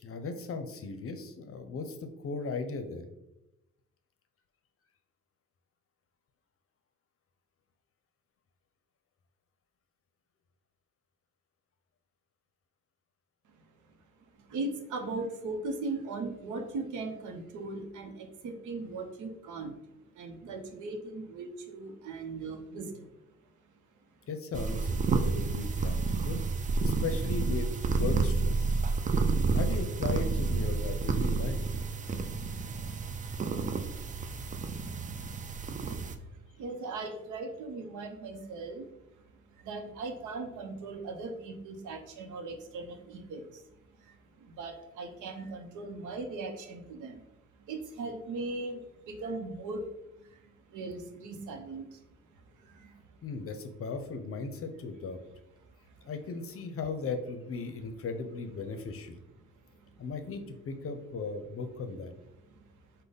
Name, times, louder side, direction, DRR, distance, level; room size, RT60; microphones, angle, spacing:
voice 1, 0.0-2.0 2.2-3.1 24.3-26.4 26.8-28.8 29.5-31.6 53.2-55.2 56.0-59.2 60.0-62.1, left 4 dB, 50° left, 7 dB, 0.6 m, -37 dB
voice 2, 14.5-19.7 20.2-22.9 36.6-38.9 39.6-43.4 44.6-47.1 47.7-48.8 49.1-49.8 50.7-51.8, right 3 dB, 80° right, 6 dB, 0.7 m, -38 dB
sound 1, 24.5-36.2, right 4 dB, 25° right, 0.4 m, -30 dB
5.0 x 2.2 x 3.9 m, 0.90 s
cardioid pair, 90°, 30 cm